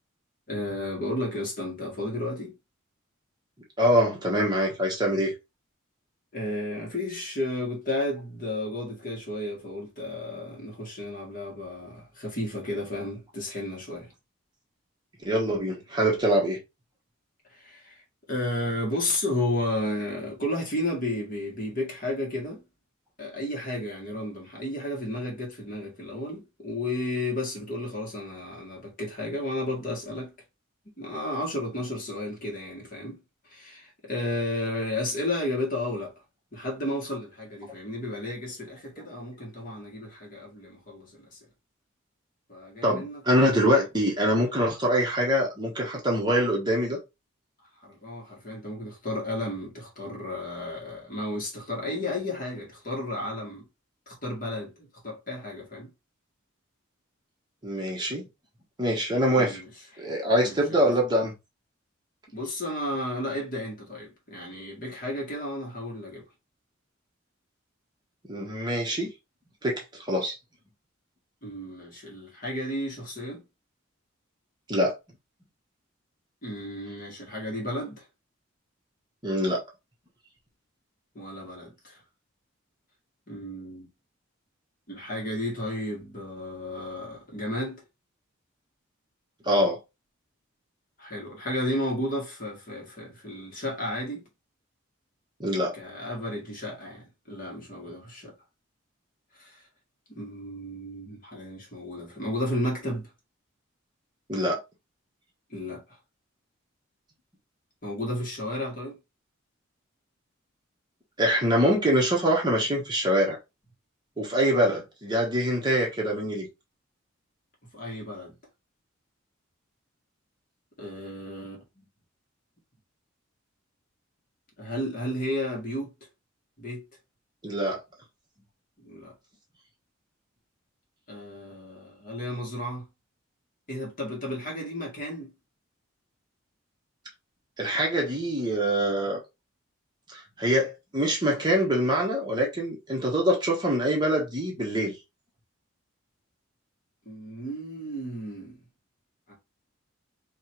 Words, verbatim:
أه بقول لك يا اسطى، انت فاضي دلوقتي؟ اه، تمام معاك. عايز تعمل ايه؟ أه مفيش. آه، كنت قاعد آه، جاضد كده شويه، فقلت أه نخش نلعب لعبه خفيفه كده، فاهم؟ تسحلنا شويه. يلا بينا. حابب تلعب ايه؟ أه بص، هو كل واحد فينا بي بي بيبيك حاجه كده. آه، اي حاجه يعني راندوم، اي حاجه في دماغك جت في دماغك في الاول، وبس بتقول لي خلاص انا انا بكيت حاجه، وانا ببدا اسالك مع عشرة اتناشر سؤال كده، يعني فاهم؟ آه، أسئلة إجابتها أه ولأ لحد ما أوصل للحاجة دي، فاهمني؟ بيبقى ليا جس في الآخر كده، أو ممكن طبعا أجيب الحاجة قبل ما أخلص الأسئلة. فجاية طب منك انا ولا؟ دلوقتي انا ممكن اختار اي حاجه، ممكن حتى الموبايل اللي قدامي ده. حرفيا آه، حرفيا أنت ممكن تختار قلم، تختار آه، ماوس، تختار أي أي حاجة، تختار علم، تختار بلد، تختار أي حاجة، فاهم؟ ماشي. ماشي، انا موافق. مش آه، عايز مش تبدا ولا عايز. ابدا انا؟ بص أنا لا، ابدأ أنت طيب، يعني بيك حاجة كده وأنا هحاول أجيبها. ماشي. فكت خلاص. مش الحاجة دي شخصية؟ لا. مش الحاجة دي بلد؟ مم، لا. ولا بلد. مم. الحاجة دي طيب آه، جماد؟ اه. حلو. الحاجة دي موجودة في في في, في الشقة عادي؟ لا. كأفريج شقة يعني؟ لا مش موجودة في الشقة. مم. حاجة دي مش موجودة في موجودة في المكتب؟ لا. لا. موجودة في الشوارع طيب؟ احنا ممكن نشوفها واحنا ماشيين في الشوارع، وفي اي بلد. دي دي هنتايه كده مني ليك. في أي بلد. أه. هل هل هي بيوت؟ بيت؟ لا. لا. أه. هل هي مزرعة؟ ايه ده؟ طب طب الحاجة دي مكان؟ الحاجه دي آه، هي مش مكان بالمعنى، ولكن انت تقدر تشوفها من اي بلد دي بالليل. مم.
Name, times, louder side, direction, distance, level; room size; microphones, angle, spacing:
voice 1, 0.5-2.5 6.3-14.1 17.5-18.0 18.3-22.6 23.2-30.3 31.0-36.1 36.5-41.4 42.5-43.8 47.8-53.7 54.1-55.9 59.4-60.1 60.4-60.8 62.3-66.2 71.4-73.4 76.4-78.0 81.1-82.0 83.3-83.9 84.9-87.8 91.0-94.2 95.7-98.3 99.3-99.6 100.1-103.1 105.5-106.0 107.8-109.0 117.7-118.3 120.8-121.9 124.6-125.9 126.6-126.8 128.8-129.1 131.1-132.9 133.7-135.3 147.0-148.6 149.3-149.4, left 1 dB, 40° left, 1.6 m, -33 dB
voice 2, 3.8-5.3 15.2-16.6 42.8-47.0 57.6-58.3 58.8-59.6 60.0-61.3 68.3-69.1 69.6-70.3 74.7-75.0 79.2-79.6 89.4-89.8 95.4-95.7 104.3-104.6 111.2-113.4 114.2-116.5 127.4-127.8 137.6-139.2 140.1-144.9, equal, 20° right, 1.1 m, -24 dB
3.2 x 2.9 x 4.4 m
head